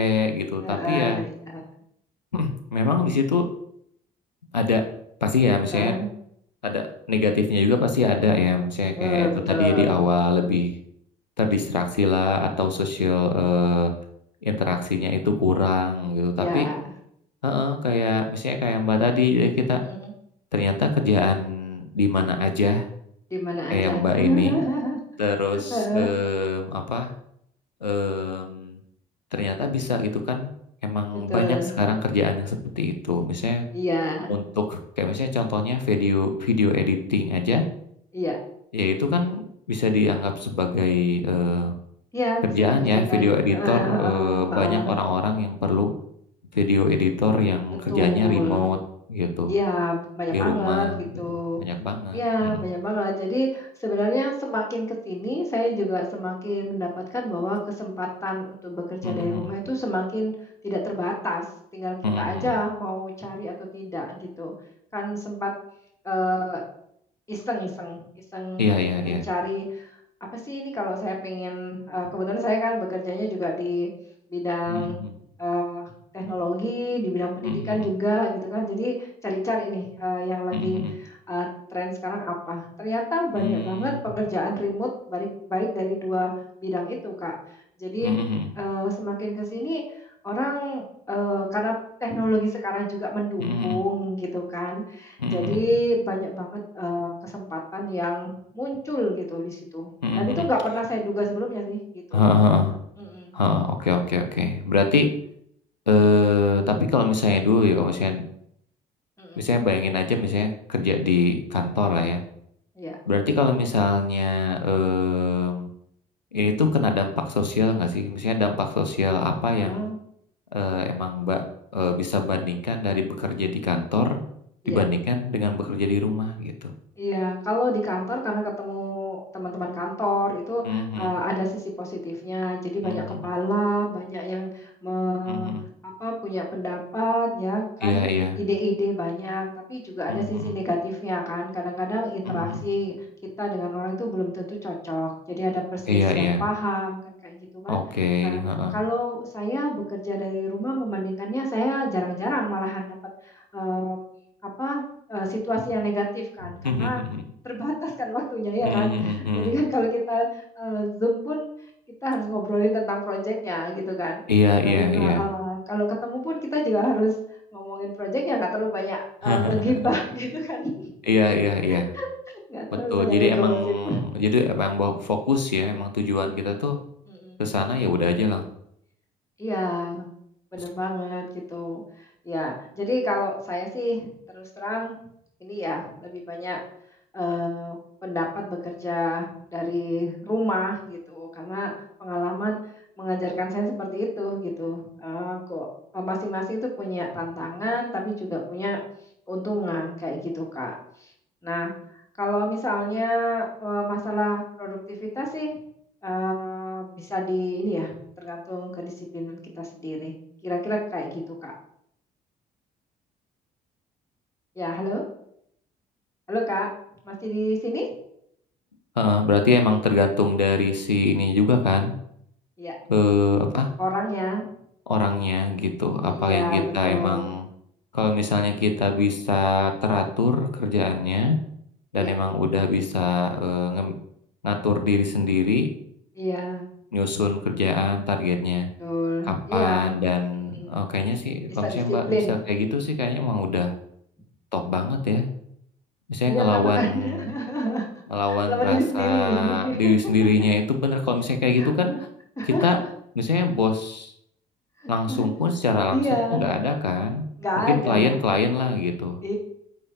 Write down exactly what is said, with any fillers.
gitu, tapi ya Heeh heeh. memang di situ ada pasti ya misalnya Heeh. ada negatifnya juga pasti ada ya, misalnya kayak Mmm, itu tadi ya di betul. awal lebih terdistraksilah atau sosial, eee, interaksinya itu kurang gitu, tapi Iya. heeh, kayak misalnya kayak Mbak tadi, ya kita Mhm. ternyata kerjaan di mana aja Di mana kayak aja. Mbak ini, terus, Heeh. mmm, apa, mmm, ternyata bisa gitu kan, emang banyak Betul. sekarang kerjaan yang seperti itu. Misalnya Iya. untuk kayak misalnya contohnya video video editing aja Iya. ya itu kan bisa dianggap sebagai, eee, Iya, bisa kerjaan bisa ya, video dibantu. Heeh editor, heeh eee, banyak heeh. orang-orang yang perlu video editor yang kerjanya Betul. remote gitu, Iya, banyak di banget rumah gitu, gitu. banyak banget, Iya, mhm. banyak banget. Jadi sebenarnya semakin ke sini saya juga semakin mendapatkan bahwa kesempatan untuk bekerja Mhm dari rumah mhm. itu semakin tidak terbatas, tinggal Mhm kita mhm. aja mau cari atau tidak gitu. Kan sempat, eee, iseng-iseng, iseng Iya iya iya. mencari, apa sih ini kalau saya pengen eee, kebetulan saya kan bekerjanya juga di Mhm bidang, mhm. eee, teknologi, di bidang Mhm pendidikan mhm. juga gitu kan. Jadi cari-cari nih, eee, yang Mhm lagi, mhm. eee, tren sekarang apa, ternyata banyak banget Mmm. pekerjaan remote barik baik dari dua bidang itu, Kak. Jadi, Mhm mhm. eee, semakin ke sini orang, eee, karena teknologi sekarang juga Mhm mhm. mendukung gitu kan, Mhm mhm. jadi banyak banget, eee, kesempatan yang muncul gitu di situ, Mhm dan itu mhm. nggak pernah saya duga sebelumnya sih, gitu. Heeh heeh. Mhm. Heeh, oke oke oke. Berarti, eee, tapi kalau misalnya dulu ya, kalau misalnya Mhm. misalnya bayangin aja misalnya kerja di kantor lah ya, Iya. berarti kalau misalnya, mmm, ini tuh kena dampak sosial nggak sih? Misalnya dampak sosial apa yang, Heeh. eee, emang Mbak, eee, bisa bandingkan dari bekerja di kantor, Iya. dibandingkan dengan bekerja di rumah gitu? Iya, kalau di kantor karena ketemu teman-teman kantor itu, Mhm mhm. eee, ada sisi positifnya, jadi Mhm banyak mhm. kepala, banyak yang me Mhm mhm. apa, punya pendapat ya Iya kan, iya. ide-ide banyak, tapi juga ada Mhm sisi mhm. negatifnya kan, kadang-kadang Mhm mhm. interaksi kita dengan orang itu belum tentu cocok, jadi ada Iya perselisihan iya. paham kan kayak gitu kan. Oke, Nah, heeh. kalau saya bekerja dari rumah membandingkannya saya jarang-jarang malahan dapat, eee, apa, eee, situasi yang negatif kan, karena terbatas kan waktunya ya Mhm kan. mhm Jadi mhm. kan kalau kita, eee, Zoom pun kita harus ngobrolin tentang projeknya gitu kan. Iya iya Terus iya. heeh, kalau ketemu pun kita juga harus ngomongin projeknya, nggak terlalu banyak, eee, ngegibah gitu kan. Iya iya iya. Nggak terlalu Betul, banyak jadi emang ngegosip. jadi emang bawa fokus ya, emang tujuan kita tuh ke Mhm. sana, ya udah aja lang Iya, bener banget gitu. Ya, jadi kalau saya sih terus terang ini ya, lebih banyak, eee, pendapat bekerja dari rumah gitu, karena pengalaman mengajarkan saya seperti itu gitu, eee, kok eee, masing-masing itu punya tantangan, tapi juga punya keuntungan kayak gitu, Kak. Nah, kalau misalnya, eee, masalah produktivitas sih, eee, bisa di ini ya, tergantung kedisiplinan kita sendiri, kira-kira kayak gitu, Kak. Ya, halo? Halo, Kak, masih di sini? Heeh, berarti emang tergantung dari si ininya juga kan, Iya. eee, apa Orangnya. orangnya gitu, apa yang Iya, kita betul. emang kalau misalnya kita bisa teratur kerjaannya, dan Iya. emang udah bisa, eee, ngem ngatur diri sendiri Iya. nyusun kerjaan, targetnya Betul, iya, kapan dan, mhm, eee, kayaknya sih kalau bisa misalnya Mbak bisa disiplin. kayak gitu sih kayaknya emang udah top banget ya. Misalnya Iya, Kak, ngelawan makanya. ngelawan Lawan diri rasa sendiri. diri sendirinya itu bener, kalau misalnya kayak gitu kan kita misalnya bos langsung pun secara langsung pun Iya. nggak ada kan, Nggak mungkin ada. klien klien lah gitu. I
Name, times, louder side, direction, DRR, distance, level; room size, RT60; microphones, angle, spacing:
voice 1, 0.0-1.2 2.3-3.5 4.5-4.9 5.2-6.0 6.6-10.8 11.4-13.9 14.4-16.7 17.4-19.8 20.5-22.9 23.7-24.6 25.2-27.1 27.8-28.8 29.3-30.6 30.8-33.7 34.3-37.7 38.7-41.7 42.4-45.9 46.5-48.8 49.1-49.5 50.3-51.0 51.6-52.6 59.0-59.5 62.0-62.6 68.6-69.2 74.7-75.1 77.4-77.9 80.5-80.9 83.4-84.0 88.0-88.5 93.4-93.8 95.2-95.6 100.0-100.5 102.1-102.8 103.3-105.1 105.9-108.2 109.4-112.2 113.1-115.7 116.3-119.9 120.5-121.5 121.7-124.2 124.7-126.7 130.6-131.2 132.8-133.0 135.3-135.6 137.8-138.4 140.1-140.6 142.2-142.6 145.9-146.4 147.7-148.8 156.6-157.2 158.6-159.5 164.3-165.2 169.2-169.7 171.1-171.9 172.9-176.8 177.4-178.4 219.0-221.9 222.9-223.7 224.9-227.5 227.9-231.4 231.9-234.0 234.4-235.7 236.9-238.7 239.2-243.7 244.5-245.3 246.1-247.2 248.1-251.9 252.4-252.8 253.2-254.1 254.9-256.0 256.3-257.2 257.7-259.2, left 4 dB, 90° left, 6 dB, 0.5 m, -23 dB
voice 2, 0.6-1.6 5.7-6.1 9.0-10.0 14.6-14.8 16.4-16.9 19.7-20.1 23.3-25.0 25.7-26.1 31.1-31.7 33.7-34.4 38.1-38.4 42.1-45.0 47.9-48.7 49.5-51.6 52.1-60.3 60.6-61.4 61.7-64.5 64.9-65.5 66.0-66.6 67.3-68.0 68.3-68.7 69.0-69.9 70.3-73.9 74.3-75.0 75.4-86.3 86.6-87.3 87.8-88.2 88.6-102.3 103.0-103.4 109.2-109.5 112.8-113.0 119.5-120.0 124.6-124.8 127.0-135.5 135.8-138.1 138.4-142.9 143.4-147.8 148.2-148.4 148.7-153.0 153.2-154.0 154.4-154.8 155.1-157.1 157.4-161.5 162.0-164.2 164.6-167.1 167.5-170.9 171.7-174.0 176.2-176.6 177.1-177.4 179.4-180.1 180.5-181.8 182.2-184.1 184.3-185.0 185.4-186.6 187.1-191.7 192.0-192.6 193.0-195.7 195.9-198.8 199.3-200.7 201.4-201.7 202.2-205.6 206.0-210.1 210.4-211.5 214.6-215.0 216.3-216.7 217.0-217.9 222.6-222.8 223.8-224.5 226.1-227.3 228.4-228.6 231.9-232.1 236.2-236.7 238.8-239.9 240.3-240.8 241.6-242.4 246.3-247.9 248.3-249.9 251.6-252.0 252.4-252.8 254.8-255.3 255.9-256.5 257.4-258.2 259.2-259.3, left 1 dB, 15° left, -1 dB, 2.5 m, -28 dB
8.7 x 4.9 x 4.1 m, 0.71 s
figure-of-eight pair, 45°, 21 cm